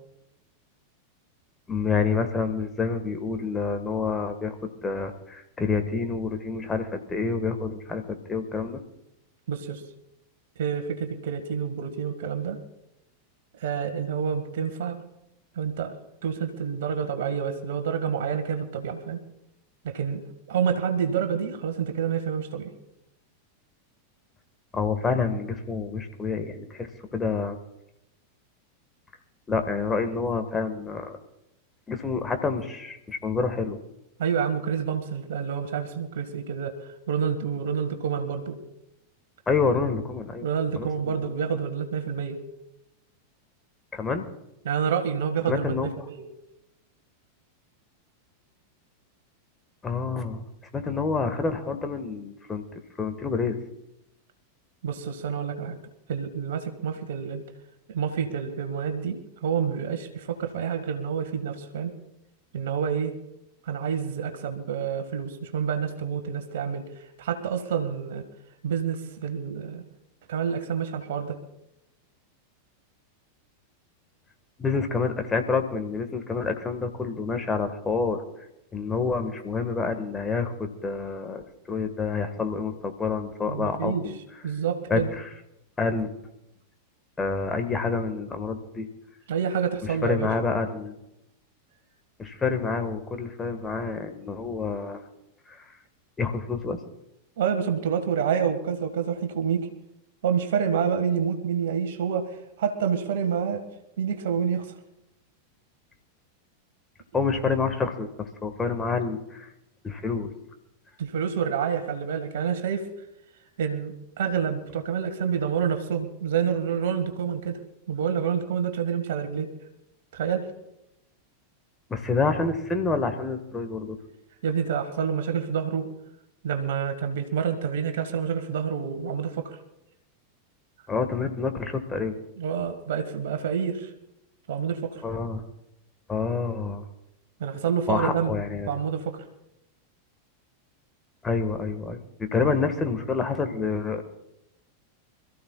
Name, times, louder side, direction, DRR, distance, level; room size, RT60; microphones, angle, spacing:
voice 1, 1.7-8.8 24.7-27.6 29.5-31.2 31.9-33.8 39.5-40.5 40.8-41.3 43.9-44.3 45.5-45.9 49.8-50.4 50.7-52.6 53.0-53.6 74.6-78.2 78.7-81.4 81.7-84.2 84.9-85.3 85.8-86.1 87.2-88.9 90.0-90.9 92.2-95.0 95.5-95.6 96.2-96.8 107.1-109.5 109.8-110.3 121.9-124.0 130.9-132.1 135.0-135.4 136.1-136.8 137.9-138.8 141.2-144.0, left 4 dB, 15° left, 7 dB, 1.6 m, -28 dB
voice 2, 9.5-9.8 10.5-12.6 13.5-15.0 15.5-15.9 16.2-19.2 19.8-20.2 20.5-22.7 34.2-38.6 40.4-42.4 44.6-46.3 54.8-55.8 56.1-57.4 57.9-61.9 62.5-63.1 63.6-68.2 68.6-69.8 70.3-71.4 83.5-84.0 84.4-85.1 89.3-90.3 97.4-99.7 100.2-103.6 104.0-104.7 111.0-112.9 113.6-117.6 117.9-119.5 120.1-120.5 124.4-125.9 126.4-129.6 132.4-133.9 134.5-135.0 137.4-138.4 138.7-139.2 142.4-142.5, right 7 dB, 55° right, 7 dB, 1.8 m, -28 dB
26.5 x 14.5 x 2.4 m, 0.86 s
figure-of-eight pair, 90°, 0 cm